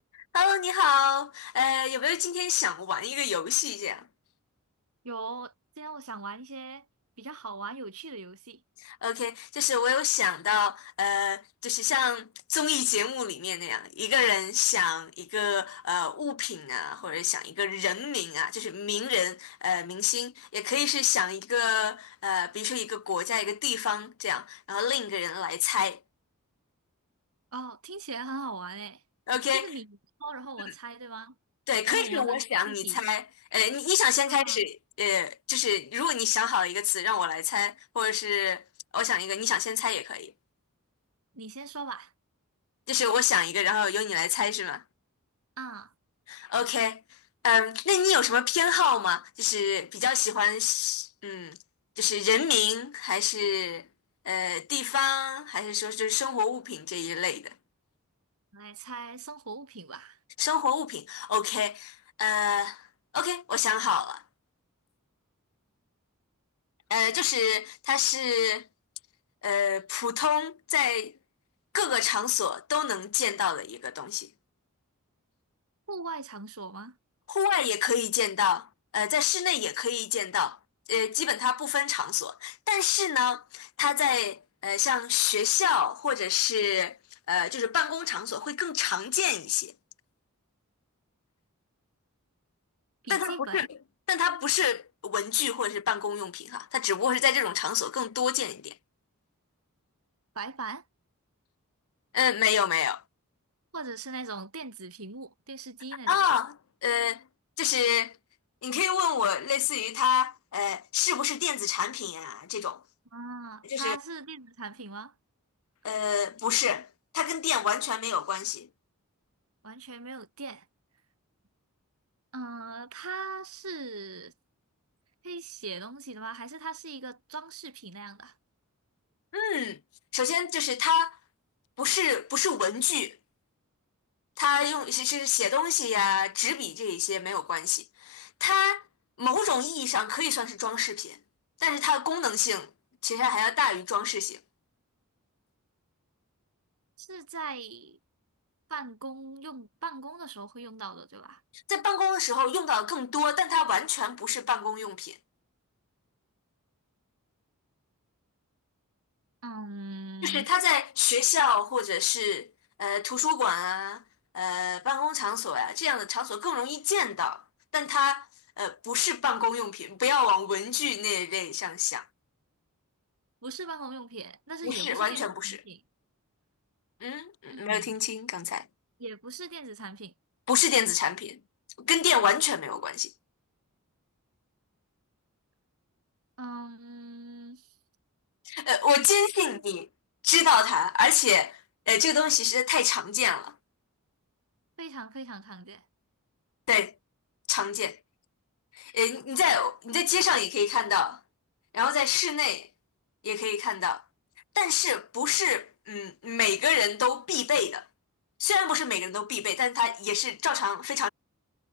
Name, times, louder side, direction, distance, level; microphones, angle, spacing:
voice 1, 0.1-4.1 8.8-26.0 29.3-29.7 31.7-33.2 33.5-38.6 38.9-40.3 42.9-44.8 46.3-47.0 47.4-51.6 52.0-53.9 54.3-57.5 60.4-62.8 63.1-64.2 66.9-68.7 69.4-71.1 71.7-74.3 77.3-78.7 78.9-80.6 80.9-87.0 87.3-89.7 93.1-93.7 94.1-98.7 102.1-103.0 106.1-106.6 106.8-107.2 107.6-108.1 108.6-112.8 113.7-114.0 115.8-116.9 117.1-118.7 129.3-129.8 130.1-131.2 131.8-133.2 134.4-138.8 139.2-141.2 141.6-142.7 143.0-144.4 151.7-155.2 160.2-162.5 162.8-164.0 164.3-167.4 167.7-168.3 168.6-172.0 174.6-175.6 177.0-178.7 180.5-181.4 181.8-183.1 188.5-189.9 190.2-191.6 191.9-193.5 196.7-196.9 197.5-198.0 198.8-201.2 201.7-202.7 203.2-204.0 204.6-207.9 208.4-211.1, left 9 dB, 65° left, 0.5 m, -27 dB
voice 2, 5.0-6.9 7.2-8.6 27.5-29.0 29.5-31.3 31.8-33.0 34.3-34.6 41.3-42.1 45.6-45.9 58.5-60.2 75.9-77.0 93.0-93.7 100.3-100.8 103.7-106.3 113.1-115.1 119.6-120.7 122.3-124.3 125.2-128.3 147.0-148.0 148.7-151.4 159.4-160.5 173.4-175.8 177.5-178.0 179.0-180.1 186.4-187.7 189.4-189.6 194.8-195.8, right 3 dB, 80° right, 6.1 m, -40 dB
head